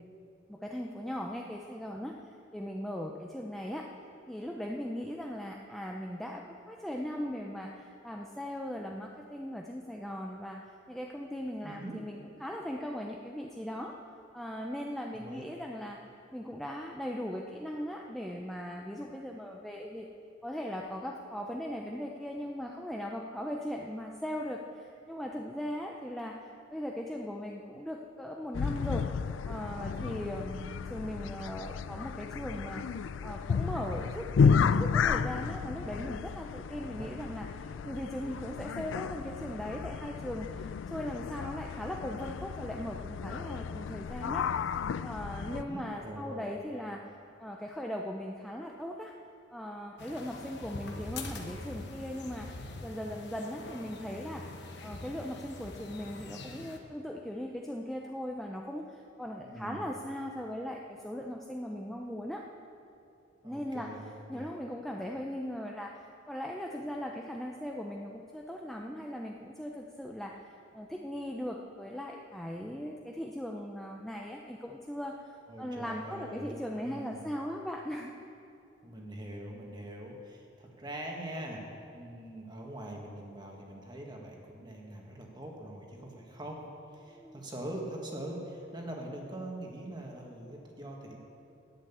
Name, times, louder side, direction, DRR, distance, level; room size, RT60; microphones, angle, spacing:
voice 1, 0.5-2.1 2.5-3.9 4.3-10.6 10.9-14.0 14.3-16.0 16.3-20.1 20.4-26.4 26.7-29.0 29.5-32.8 33.2-44.5 45.0-47.0 47.4-49.1 49.5-52.5 52.8-54.4 54.8-62.5 63.4-63.9 64.3-65.9 66.3-70.4 70.7-78.1 87.1-87.4, equal, ahead, 0 dB, 0.5 m, -39 dB
voice 2, 11.6-12.0 15.1-15.4 36.8-37.1 45.4-46.5 59.4-59.9 63.4-64.5 75.5-77.2 78.8-81.6 81.9-86.6 86.9-91.2, right 1 dB, 25° right, 0 dB, 1.7 m, -43 dB
sound 1, 28.5-45.6, left 6 dB, 75° left, 0.3 m, -32 dB
sound 2, 50.0-56.8, left 2 dB, 60° left, 1.1 m, -43 dB
11.0 x 8.1 x 8.4 m, 2.7 s
head